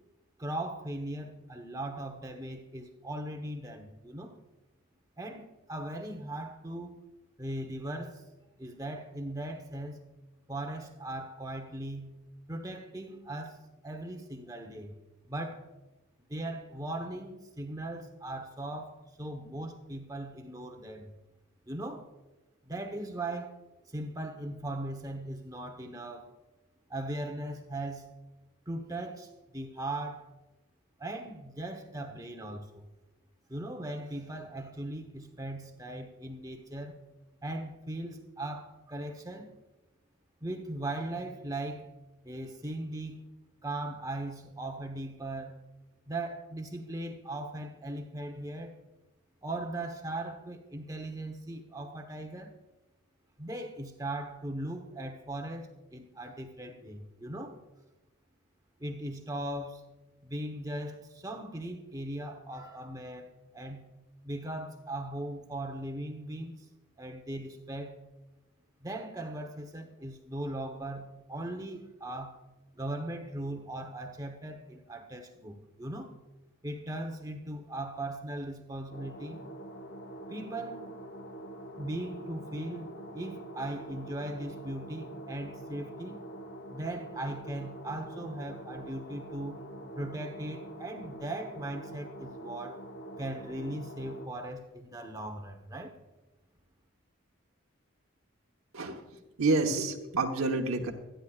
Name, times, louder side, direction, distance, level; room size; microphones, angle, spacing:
voice 1, 0.4-4.3 5.2-7.0 7.4-8.2 8.6-10.1 10.5-12.2 12.5-15.0 15.2-15.6 16.3-21.1 21.7-22.1 22.6-26.3 26.9-28.2 28.7-30.3 31.0-32.9 33.5-37.0 37.4-39.5 40.4-41.9 42.2-43.3 43.6-45.6 46.1-48.7 49.4-52.5 53.4-57.6 58.8-59.8 60.2-63.3 63.5-63.9 64.2-66.7 67.0-68.0 68.8-72.4 72.7-76.1 76.6-79.4 80.3-80.8 81.4-81.5 81.8-86.2 86.7-89.6 89.9-92.9 93.2-96.0, right 1 dB, 15° right, 1.0 m, -39 dB
sound 1, 78.9-94.3, right 1 dB, 50° left, 0.9 m, -45 dB
voice 2, 99.4-100.9, right 3 dB, 90° right, 1.1 m, -28 dB
25.0 x 10.0 x 2.4 m
head